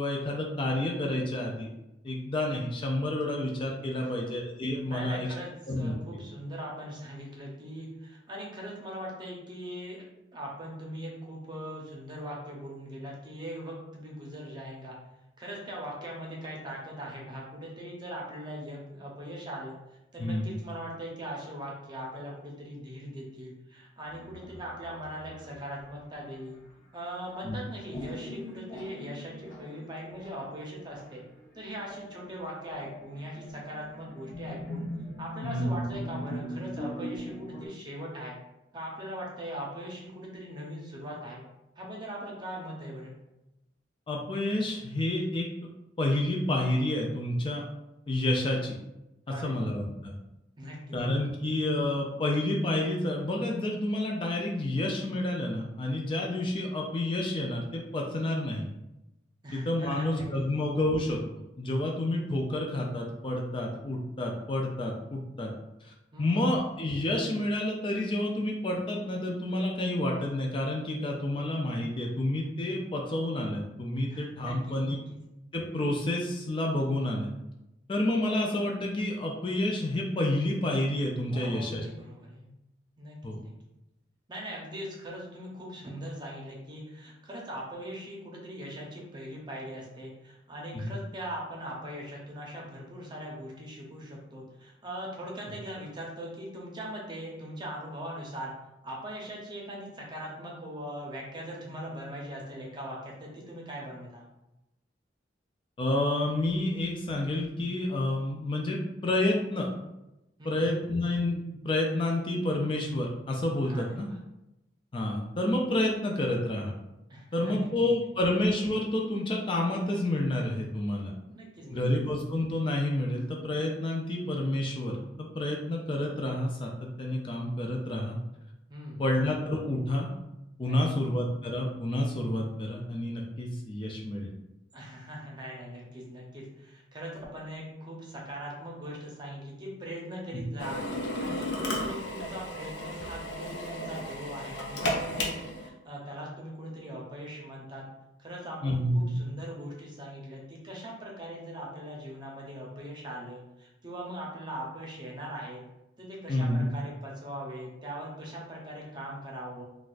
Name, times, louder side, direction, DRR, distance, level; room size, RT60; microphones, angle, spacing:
voice 1, 0.0-1.7 2.0-5.3 5.7-6.2 20.2-20.5 27.4-27.6 35.4-35.8 44.1-45.5 46.0-47.6 48.1-48.8 49.3-50.1 50.9-58.7 59.5-61.2 61.6-65.5 65.8-65.9 66.2-75.0 75.5-77.3 77.9-81.8 83.2-83.4 90.7-90.9 105.8-109.7 110.4-114.1 114.9-116.7 117.3-121.1 121.7-128.2 129.0-130.1 130.6-134.3 140.3-140.4 148.6-149.2 156.3-156.7, left 1 dB, 30° left, 0 dB, 0.4 m, -29 dB
voice 2, 4.8-10.0 10.3-15.0 15.4-26.6 26.9-31.2 31.5-34.9 35.2-38.4 38.7-41.4 41.8-43.2 49.3-49.7 50.6-51.0 59.4-60.3 66.1-66.5 74.1-75.0 81.3-82.5 83.0-83.5 84.3-98.5 98.8-104.3 110.4-110.7 113.6-114.2 117.1-117.7 117.9-118.1 121.3-121.8 128.7-129.1 130.6-131.0 134.7-140.8 141.2-147.9 148.2-155.6 156.0-159.6, equal, 25° right, -2 dB, 0.7 m, -40 dB
sound 1, 24.0-26.9 27.9-37.7, equal, 50° left, 0.9 m, -41 dB
Drill, 140.6-145.7, left 1 dB, 80° left, 0.6 m, -34 dB
4.0 x 2.3 x 2.4 m, 0.93 s
head